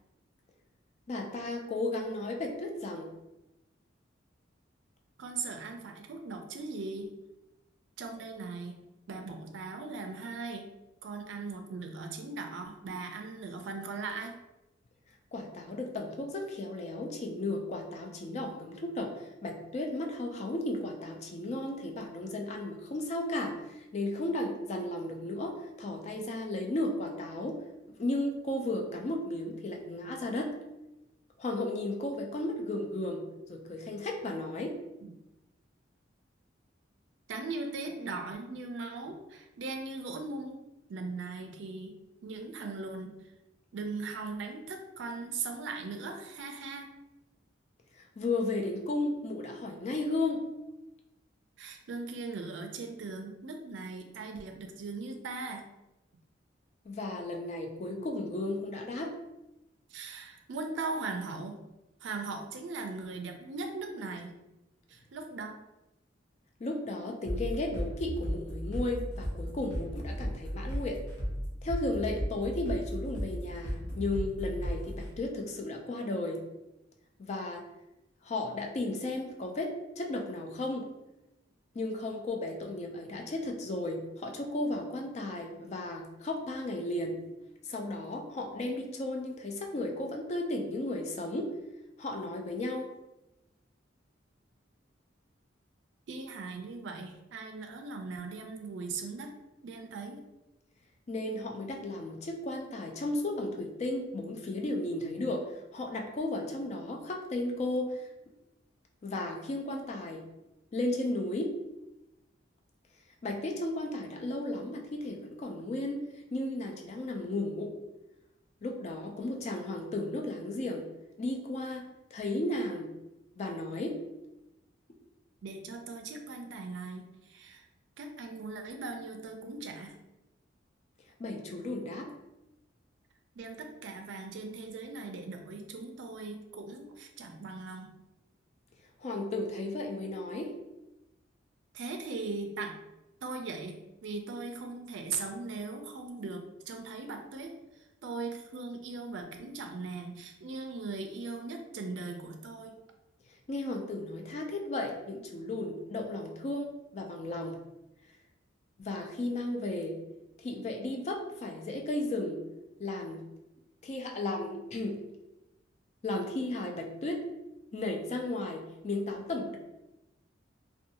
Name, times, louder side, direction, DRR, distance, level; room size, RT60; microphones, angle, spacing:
voice 1, 1.1-3.1 15.3-25.5 25.8-27.6 28.0-30.5 31.4-34.7 48.0-50.4 56.9-59.1 66.6-71.0 71.6-76.4 77.2-77.6 78.2-80.9 81.7-87.2 87.6-91.5 92.0-92.9 101.1-108.0 109.0-110.2 110.7-111.5 113.2-116.0 116.3-117.7 118.6-120.9 121.2-122.9 123.4-124.0 131.2-132.1 139.0-140.5 153.5-157.6 158.8-159.9 160.4-162.4 162.8-163.2 163.8-165.0 166.0-167.2 167.7-169.6, left 2 dB, 35° left, 2 dB, 0.3 m, -34 dB
voice 2, 5.2-7.1 8.0-8.8 9.1-10.7 11.0-14.3 35.0-35.1 37.3-40.6 40.9-41.9 42.2-43.1 43.7-46.9 51.6-55.6 59.9-61.5 62.0-64.3 64.9-65.6 96.1-99.3 99.6-100.2 125.4-127.7 128.0-129.9 133.4-137.9 141.7-142.8 143.2-147.6 148.0-152.7, right 3 dB, 70° right, 5 dB, 0.4 m, -39 dB
sound 1, 67.2-75.1, equal, 70° left, 0.8 m, -35 dB
2.6 x 2.2 x 2.7 m, 0.96 s
head